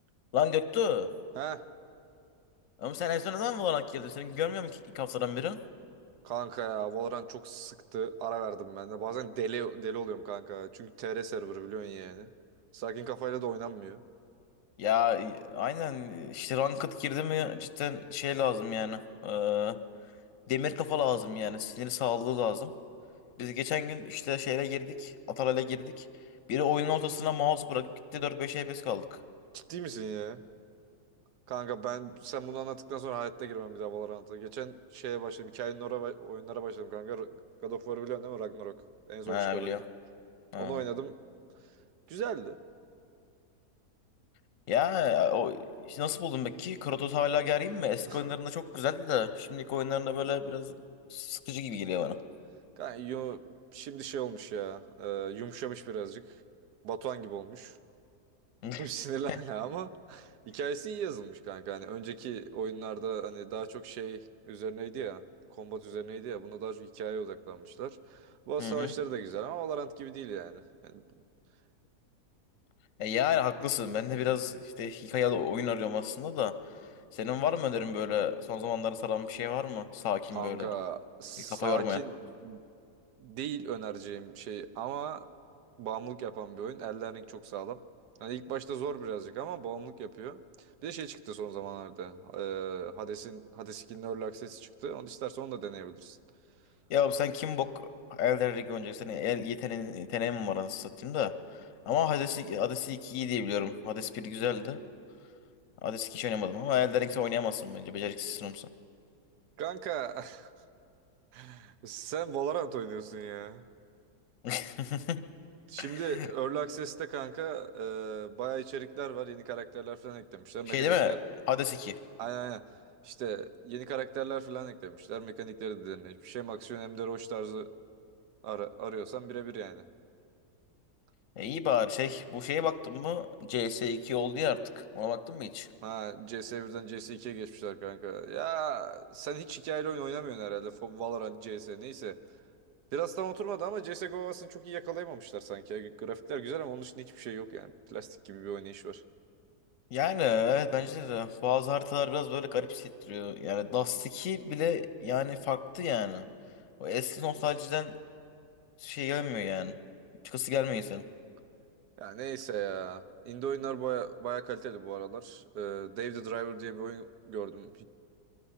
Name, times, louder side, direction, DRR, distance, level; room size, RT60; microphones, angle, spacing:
voice 1, 0.3-1.1 2.8-5.6 14.8-19.8 20.5-22.7 23.4-26.1 26.5-29.2 39.3-39.8 40.5-40.8 44.7-50.8 51.1-52.2 58.6-58.9 59.3-59.4 68.6-68.9 73.0-76.5 77.1-80.7 81.5-82.0 96.9-101.3 101.9-104.8 105.8-108.7 114.4-115.2 115.8-116.3 120.7-121.2 121.5-122.0 131.4-135.7 149.9-156.3 156.8-157.9 158.8-159.7 160.3-161.0, left 9 dB, 65° left, 12 dB, 1.0 m, -31 dB
voice 2, 6.2-12.3 12.7-14.0 29.5-30.4 31.5-38.8 39.1-39.9 40.6-41.1 42.1-42.6 48.1-48.2 52.8-53.4 53.7-56.4 56.8-57.8 58.8-65.2 65.5-71.0 80.3-82.6 83.2-85.3 85.8-87.8 88.2-96.2 109.6-110.5 111.3-113.6 115.7-121.2 122.2-127.7 128.4-129.8 135.8-142.2 142.9-149.0 162.0-167.9, right 8 dB, 85° right, 13 dB, 1.3 m, -37 dB
24.0 x 23.5 x 5.7 m, 2.6 s
omnidirectional pair, 1.7 m